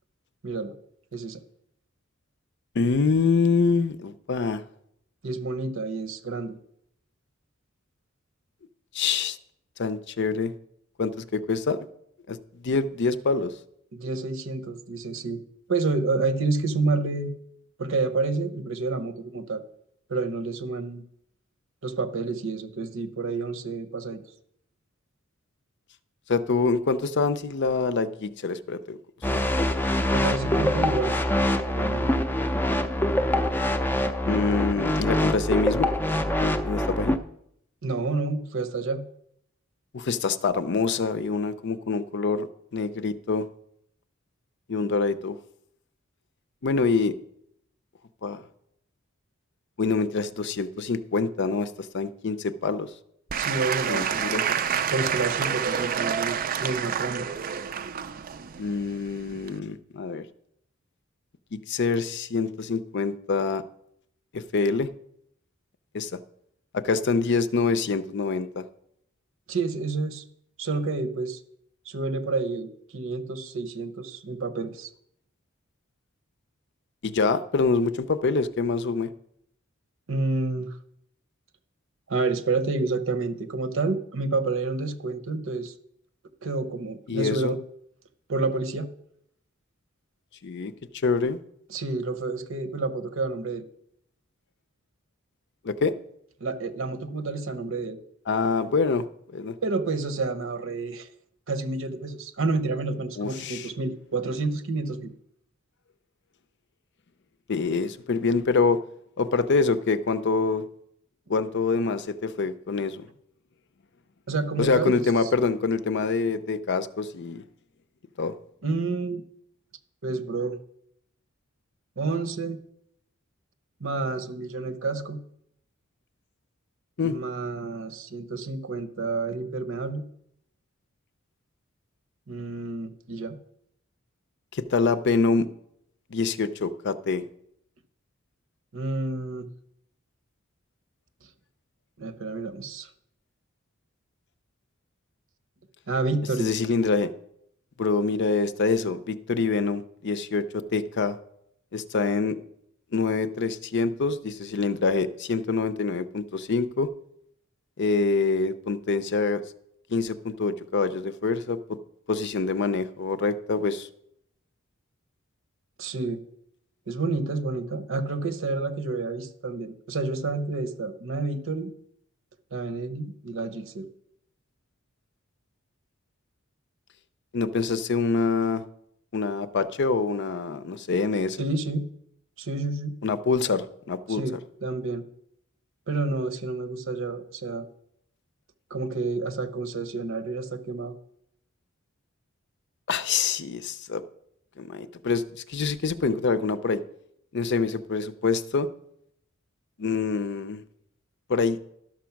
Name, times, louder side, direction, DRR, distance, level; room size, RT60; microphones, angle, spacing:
voice 1, 1.1-1.4 5.2-6.6 13.9-15.4 15.7-17.3 17.8-19.6 20.1-21.0 21.8-24.2 30.1-31.2 31.7-32.1 37.8-39.0 53.4-54.6 54.9-57.3 69.5-70.2 70.6-71.4 71.9-74.9 80.1-80.8 82.1-85.7 86.4-87.6 88.3-88.9 91.7-93.6 96.4-98.0 99.6-101.1 101.5-105.1 114.3-115.1 118.6-119.2 120.0-120.6 122.0-122.6 123.8-125.2 127.0-130.0 132.3-133.4 138.7-139.5 142.0-142.9 145.9-146.5 165.8-166.2 166.9-171.7 172.5-173.9 181.4-181.9 182.4-183.0 184.1-184.3 184.6-185.0 185.9-187.7 188.7-190.9, right 3 dB, 70° right, 11 dB, 0.9 m, -29 dB
voice 2, 2.8-4.6 8.9-9.4 9.8-10.5 11.0-11.8 12.3-13.5 26.3-29.0 29.6-29.7 34.2-35.9 36.4-37.2 39.9-42.5 42.7-43.5 44.7-45.4 46.6-47.1 48.2-48.4 49.8-52.9 53.9-54.4 58.6-60.2 61.5-63.6 64.3-64.9 65.9-66.1 66.7-68.6 77.0-79.1 87.1-87.5 90.4-90.7 91.0-91.4 95.6-95.9 98.3-99.1 99.3-99.6 103.2-103.7 107.5-108.8 109.2-110.6 111.3-113.1 114.6-117.4 118.2-118.3 127.0-127.2 134.5-135.5 136.1-137.2 146.4-147.1 147.8-151.2 151.7-152.4 152.9-156.9 157.8-159.4 159.9-161.6 162.1-163.9 177.3-178.6 179.1-181.4 183.0-184.2 192.9-194.0 194.6-195.2 195.5-196.8 197.3-198.7 199.8-200.6 201.3-201.6, left 4 dB, 60° left, 13 dB, 0.6 m, -25 dB
sound 1, 29.2-37.2, left 1 dB, 10° left, 0.5 m, -24 dB
Applause / Crowd, 53.3-59.6, right 8 dB, 45° right, 0.4 m, -28 dB
12.0 x 6.2 x 5.8 m, 0.74 s
head